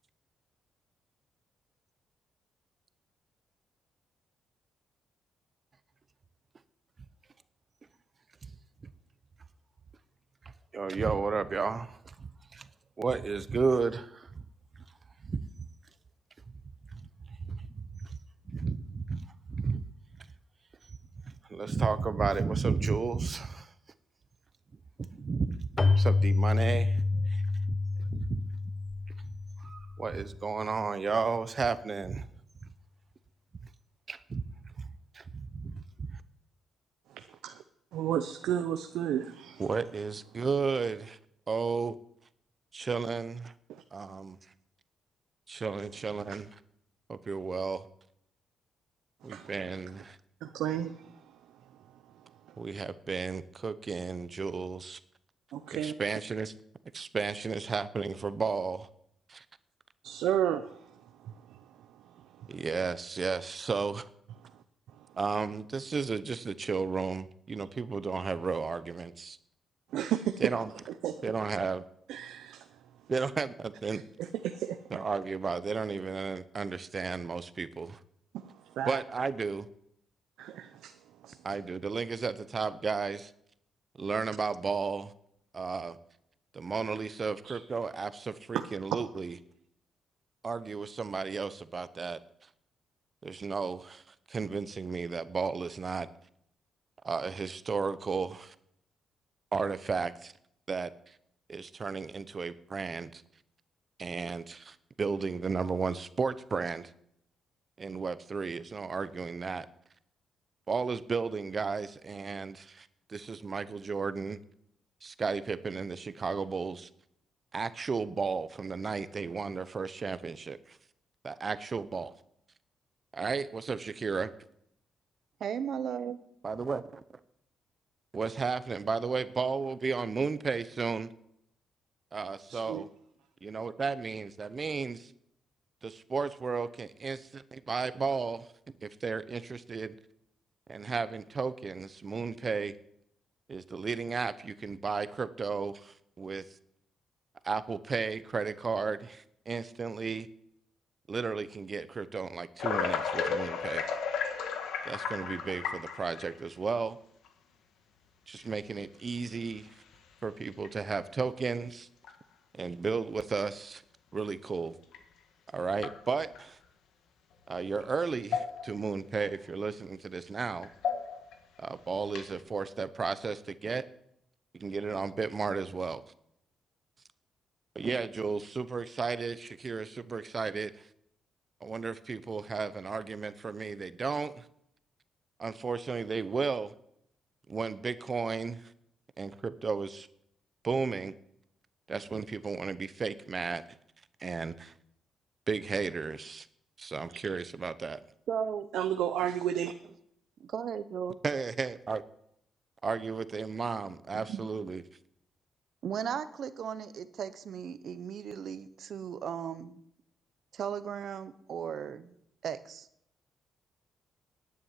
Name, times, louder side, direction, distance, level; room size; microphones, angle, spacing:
voice 1, 10.4-12.7 13.0-14.5 15.2-15.7 16.9-17.0 17.4-18.2 18.4-19.8 20.9-21.0 21.2-23.7 25.1-25.7 26.0-27.4 27.7-27.8 28.0-28.5 29.6-32.3 34.1-34.4 34.8-34.9 35.1-36.2 39.6-41.2 41.5-42.0 42.7-43.5 43.9-44.4 45.5-46.5 47.1-47.9 49.2-50.2 52.6-55.0 55.7-56.5 56.9-58.9 59.3-59.4 62.5-64.1 65.2-69.4 70.4-70.7 71.2-71.8 73.1-74.0 74.9-78.0 78.9-79.7 81.4-83.3 84.0-85.1 85.5-86.0 86.5-89.3 90.4-92.2 93.2-96.1 97.0-98.5 99.5-100.3 100.7-101.2 101.5-103.2 104.0-106.9 107.8-109.7 110.7-114.4 115.0-116.9 117.5-120.8 121.2-122.1 123.1-124.3 126.4-127.0 128.1-131.1 132.1-132.9 133.4-135.1 135.8-138.5 138.8-139.9 140.7-142.7 143.5-146.5 147.4-150.3 151.1-153.9 154.8-157.0 158.3-159.7 160.2-161.9 162.5-163.8 164.1-164.7 165.5-166.6 167.5-170.7 171.6-173.8 174.5-176.0 177.7-180.9 181.6-184.4 185.4-186.7 187.5-188.7 189.2-190.1 190.6-191.1 191.9-193.6 194.2-194.7 195.5-196.5 196.8-198.0 201.2-202.0 202.8-204.8, right 5 dB, 40° right, 0.8 m, -33 dB
Keyboard (musical), 25.8-30.3, left 3 dB, 20° left, 0.4 m, -28 dB
voice 2, 37.1-37.6 37.9-39.6 43.7-43.8 49.2-49.5 50.4-52.6 55.5-56.1 60.0-62.6 64.4-64.6 64.9-65.2 69.9-70.4 71.0-71.2 72.1-72.8 73.9-74.9 78.3-79.0 80.4-81.4 87.4-87.6 88.5-88.6 132.5-132.8 197.1-197.2 198.7-199.7, right 10 dB, 90° right, 0.7 m, -34 dB
voice 3, 125.4-126.2 198.3-198.7 200.4-201.2 204.1-204.4 205.8-209.8 210.5-212.1 212.4-212.9, right 8 dB, 65° right, 1.0 m, -36 dB
sound 1, 152.6-156.5 157.2-157.3 158.4-158.5 159.2-159.5 159.9-160.0 160.5-160.7 162.0-162.1 164.9-165.0 165.7-166.4 167.8-167.9 168.2-168.8 169.2-169.3 170.6-171.4 172.1-172.4, left 6 dB, 80° left, 1.6 m, -34 dB
10.0 x 8.5 x 9.5 m
cardioid pair, 100°, 0 cm